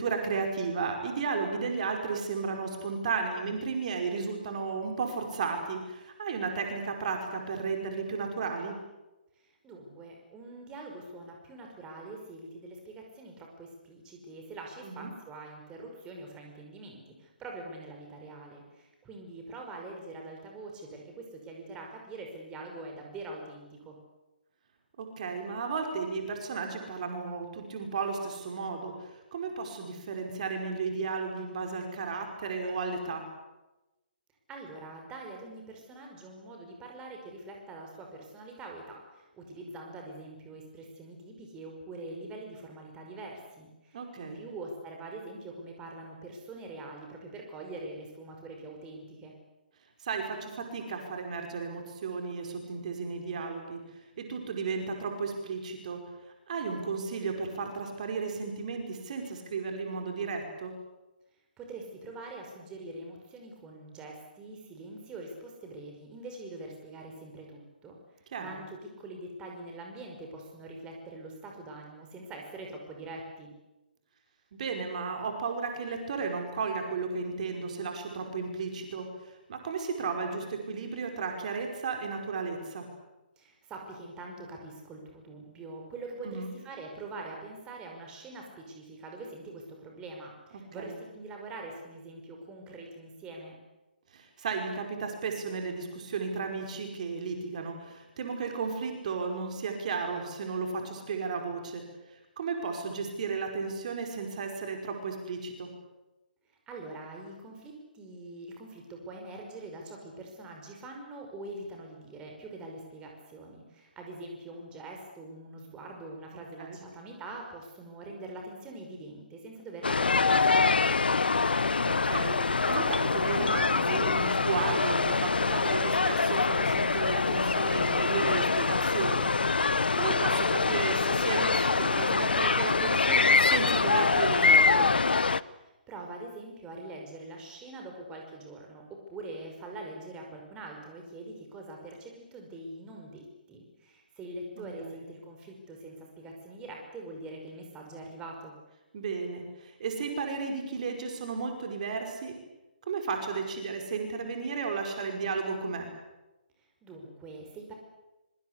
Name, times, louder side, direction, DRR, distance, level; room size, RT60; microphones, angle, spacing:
voice 1, 0.0-8.7 14.8-15.1 25.0-33.2 43.9-44.4 50.0-53.8 54.2-56.0 56.5-60.7 68.3-68.5 74.5-82.8 86.2-86.5 90.8-91.0 94.1-101.8 102.1-105.7 116.6-116.8 121.9-129.3 129.9-134.9 144.6-145.0 148.9-152.4 152.9-155.9, right 4 dB, 45° right, 3 dB, 5.2 m, -34 dB
voice 2, 9.4-24.0 34.5-49.3 61.6-68.0 68.4-73.5 83.4-93.6 106.7-121.0 135.6-148.5 156.8-157.7, right 2 dB, 15° right, 1 dB, 5.5 m, -44 dB
sound 1, 119.8-135.4, left 4 dB, 75° left, 0.9 m, -25 dB
25.5 x 24.0 x 8.3 m, 1.0 s
figure-of-eight pair, 135°, 5 cm